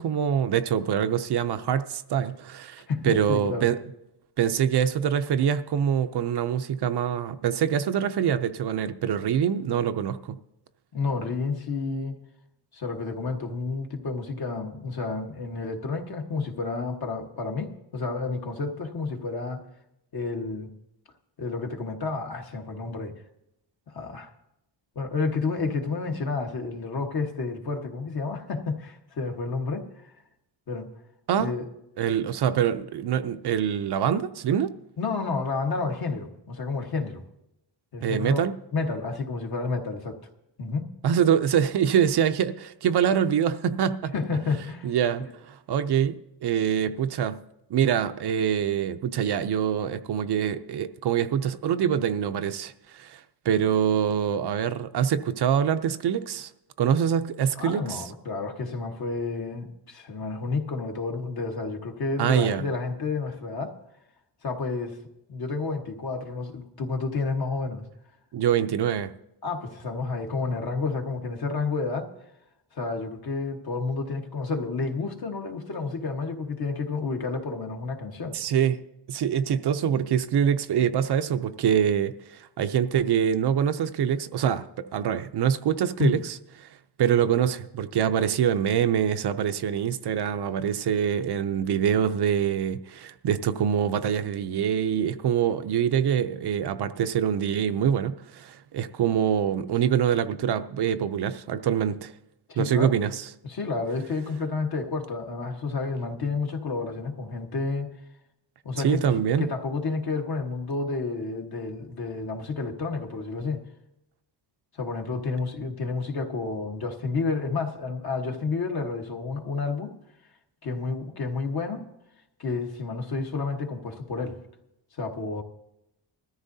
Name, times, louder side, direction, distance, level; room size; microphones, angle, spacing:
voice 1, 0.0-3.8 4.4-10.4 31.3-31.5 32.0-34.7 38.0-38.6 41.0-44.1 44.8-47.4 47.7-56.5 56.8-58.1 62.2-62.6 68.3-69.1 78.3-78.8 79.1-86.7 87.0-102.1 102.6-103.3 108.8-109.5, right 8 dB, 55° right, 0.6 m, -25 dB
voice 2, 2.9-3.7 10.9-12.2 12.7-19.6 20.1-20.7 21.4-23.1 23.9-24.3 24.9-29.9 30.7-30.9 31.4-31.7 35.0-37.2 37.9-38.4 38.7-40.2 40.6-40.9 44.1-44.9 57.6-63.8 64.4-65.0 65.3-67.9 69.4-72.1 72.7-78.4 86.0-86.2 102.5-102.9 103.4-107.9 108.6-109.1 109.4-113.6 114.8-119.9 120.6-121.8 122.4-124.4 125.0-125.4, left 4 dB, 50° left, 1.5 m, -30 dB
20.5 x 13.5 x 2.7 m
wide cardioid pair, 135°, 47 cm